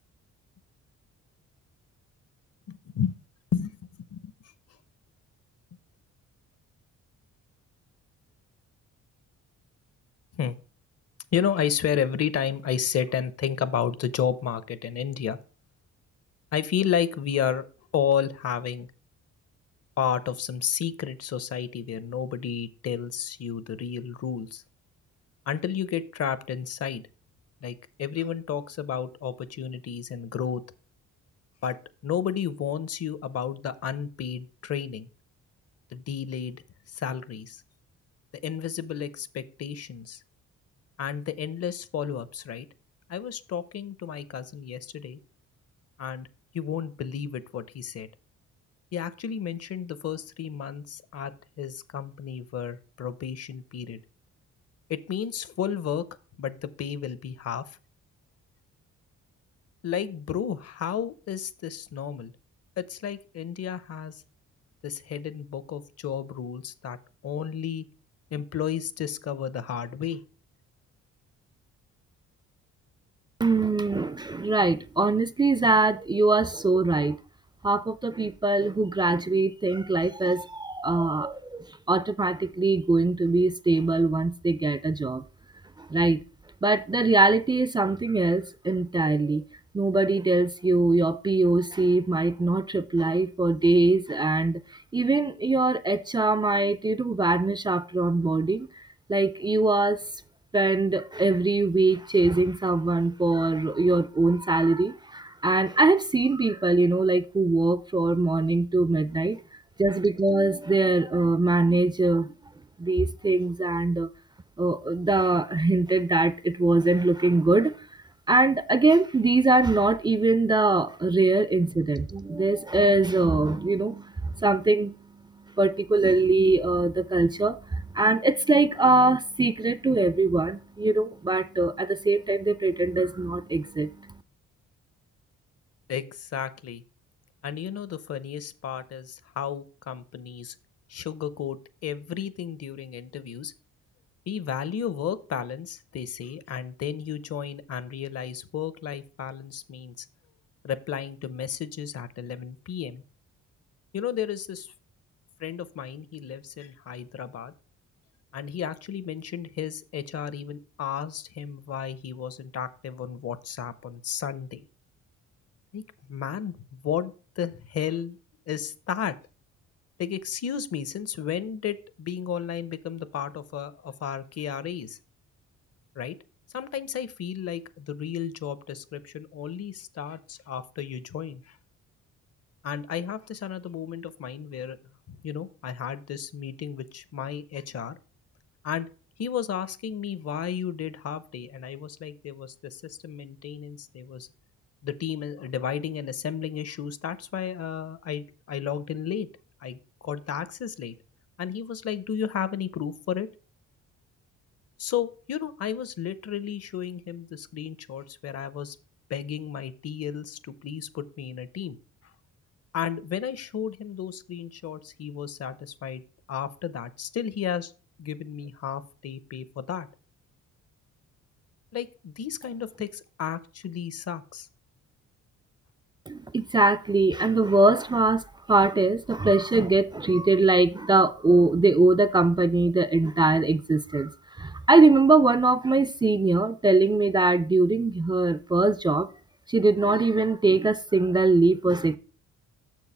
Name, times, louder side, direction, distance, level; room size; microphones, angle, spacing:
voice 1, 2.7-3.1 3.5-3.8 4.1-4.3 10.3-10.6 11.3-15.4 16.5-17.6 17.9-18.9 20.0-24.6 25.5-27.0 27.6-30.6 31.6-31.8 32.0-35.1 35.9-36.6 36.9-37.6 38.4-40.2 41.0-42.7 43.1-45.2 46.0-46.3 46.5-48.1 48.9-54.0 54.9-56.0 56.4-57.8 59.8-62.3 62.8-64.2 64.8-67.0 67.2-67.8 68.3-70.2 135.9-136.8 137.4-140.5 140.9-143.5 144.3-150.1 150.6-153.0 153.9-154.7 155.4-157.5 158.3-164.7 165.7-165.8 166.1-168.2 168.5-169.1 170.0-175.0 176.0-176.1 176.5-181.4 182.6-184.8 185.1-188.0 188.6-188.9 189.2-194.3 194.8-199.3 199.6-200.9 201.4-203.3 204.8-208.8 209.1-211.8 212.7-216.0 216.3-217.7 218.0-219.9 221.7-224.5, left 8 dB, 55° left, 0.7 m, -32 dB
voice 2, 73.4-77.2 77.6-85.2 85.9-86.2 86.6-89.4 89.7-94.6 94.9-98.8 99.1-100.0 100.5-109.4 109.8-112.3 112.8-114.1 114.6-117.8 118.3-125.0 125.6-133.9 226.1-234.1 234.4-239.1 239.5-242.0, right 3 dB, 15° right, 0.4 m, -22 dB
6.7 x 4.7 x 5.4 m
cardioid pair, 90°, 30 cm